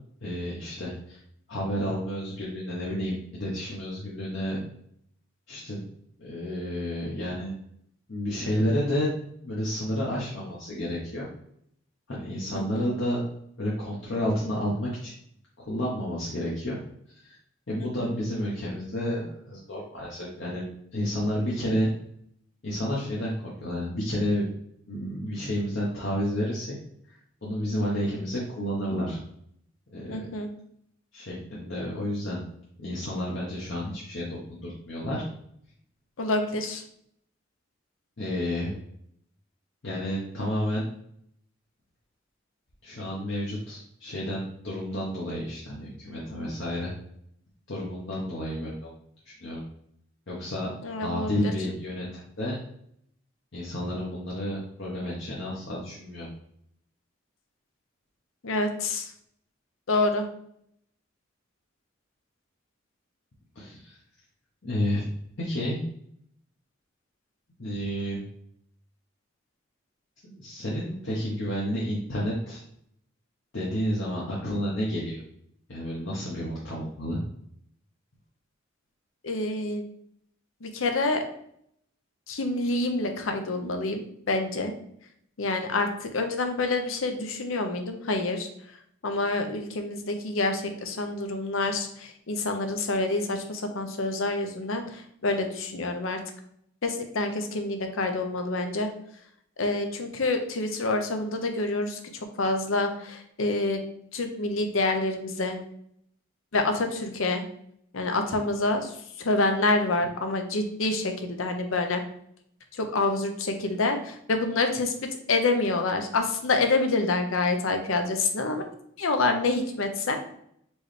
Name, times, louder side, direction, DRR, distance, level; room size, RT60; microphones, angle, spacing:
voice 1, 0.2-1.2 1.5-4.6 5.5-5.8 6.2-7.5 8.1-9.1 9.4-11.3 12.1-13.2 13.6-15.1 15.6-16.8 17.2-17.4 17.7-21.9 22.6-24.5 24.9-26.7 27.1-29.2 29.9-30.3 31.1-32.4 32.8-35.2 38.2-38.7 39.8-40.9 42.8-46.9 47.7-48.9 49.2-49.6 50.3-50.7 51.0-52.6 53.5-56.3 63.6-64.0 64.6-65.1 65.4-65.8 67.6-68.2 70.2-72.6 73.5-75.2 75.7-77.2, equal, 65° left, -5 dB, 0.9 m, -30 dB
voice 2, 12.5-12.9 17.8-18.1 30.1-30.5 36.2-36.8 50.8-51.5 58.4-59.1 59.9-60.3 79.2-79.8 80.6-81.2 82.3-84.7 85.4-88.5 89.0-96.2 96.8-98.9 99.6-102.0 102.4-103.8 104.1-105.6 106.5-107.4 107.9-108.9 109.2-112.0 112.7-114.9 115.3-118.6 119.0-120.2, left 2 dB, 90° left, 6 dB, 0.7 m, -27 dB
4.5 x 3.2 x 3.2 m, 0.70 s
head